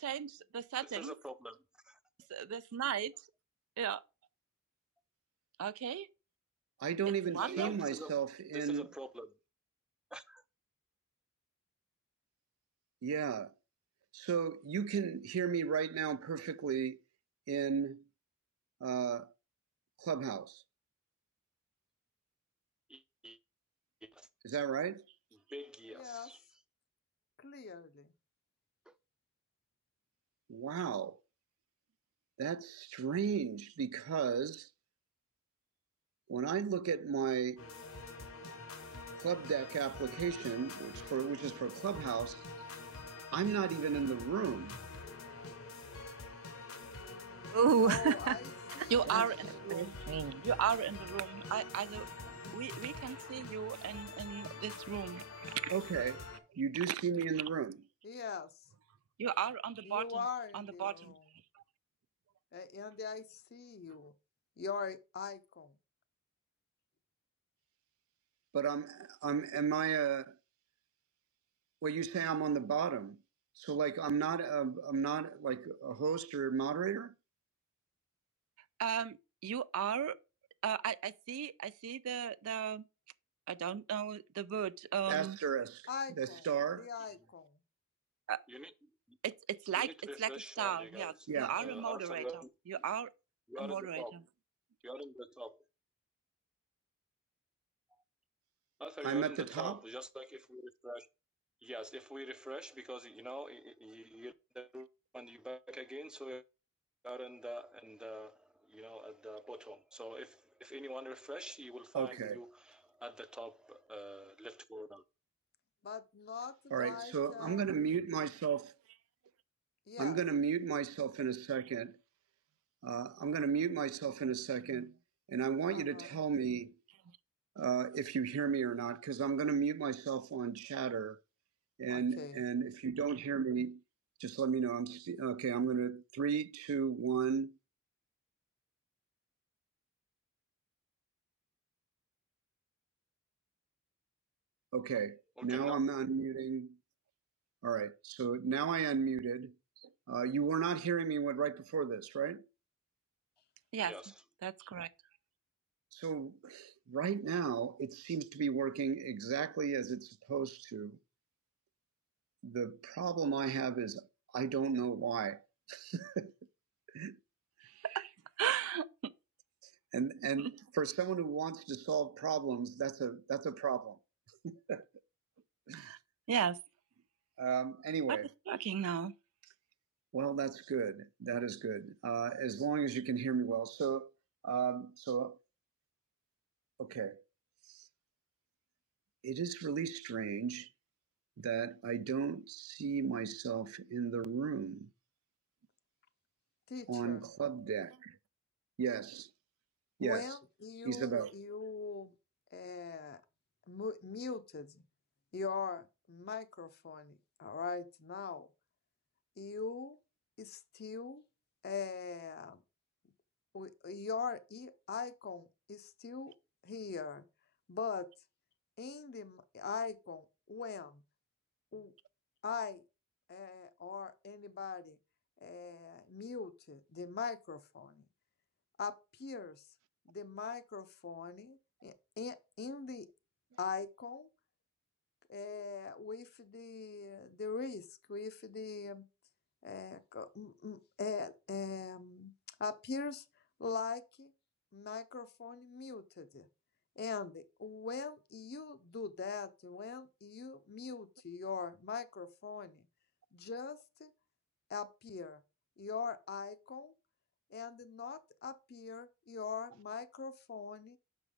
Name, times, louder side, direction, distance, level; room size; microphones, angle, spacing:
voice 1, 0.0-1.1 2.3-3.1 3.8-4.0 5.6-6.1 6.8-8.9 13.0-13.5 14.1-17.0 17.5-18.0 18.8-19.3 20.0-20.6 24.4-25.0 30.5-31.2 32.4-34.7 36.3-37.6 39.1-42.4 43.3-44.8 47.5-48.4 48.8-52.1 52.5-56.2 56.5-57.8 59.2-60.2 60.5-61.1 68.5-70.4 71.8-73.2 73.6-77.1 78.8-79.2 79.4-80.2 80.6-82.8 83.5-85.9 86.2-86.9 88.3-88.4 89.2-89.9 90.2-90.3 90.6-92.2 92.7-93.1 93.6-94.0 99.0-99.8 111.9-112.4 116.7-118.7 120.0-122.0 122.8-124.9 125.3-126.7 127.6-131.2 131.8-133.8 134.2-137.6 144.7-146.8 147.6-149.5 149.8-152.4 153.7-153.9 154.4-154.9 155.9-161.0 162.4-164.1 164.3-165.4 165.7-166.3 166.9-167.2 167.8-168.1 168.4-169.1 169.9-174.0 174.4-174.8 175.7-176.0 176.3-176.6 177.4-179.1 180.1-184.1 184.4-185.4 186.8-187.2 189.2-190.7 191.4-194.9 196.9-198.2 198.8-199.3 200.0-200.2 200.8-201.3, right 7 dB, 80° right, 0.4 m, -34 dB
voice 2, 0.8-1.6 1.8-2.0 7.4-8.2 8.5-9.3 10.1-10.4 22.9-23.4 24.0-24.3 25.3-26.4 28.9-29.0 85.1-85.3 88.5-89.2 89.7-91.3 91.6-92.5 92.8-92.9 93.5-94.1 94.8-95.7 98.8-101.1 101.6-104.9 105.1-106.4 107.0-115.0 145.4-145.8 153.8-154.2, equal, 5° right, 0.4 m, -47 dB
voice 3, 25.9-26.3 27.4-28.1 47.8-48.5 48.8-49.3 58.0-58.5 59.8-61.3 62.5-64.1 64.6-65.7 85.9-86.5 86.8-87.5 115.8-117.7 119.9-120.2 123.3-123.4 125.7-126.2 131.9-132.4 196.7-197.3 200.0-202.1 202.5-203.2 203.7-204.8 205.3-208.5 209.4-210.0 210.4-211.2 211.6-212.6 213.5-216.3 216.6-217.2 217.7-218.1 218.8-221.0 221.7-221.9 222.4-222.8 223.3-225.0 225.4-228.0 228.8-229.6 230.1-233.1 233.6-234.3 235.3-239.1 239.6-242.3 242.6-243.2 243.6-244.3 244.7-246.5 247.0-252.8 253.3-254.1 254.7-255.4 255.8-256.9 257.5-261.0, left 5 dB, 50° left, 0.6 m, -42 dB
sound 1, 37.6-56.4, left 3 dB, 85° left, 1.3 m, -47 dB
6.0 x 5.4 x 4.8 m
head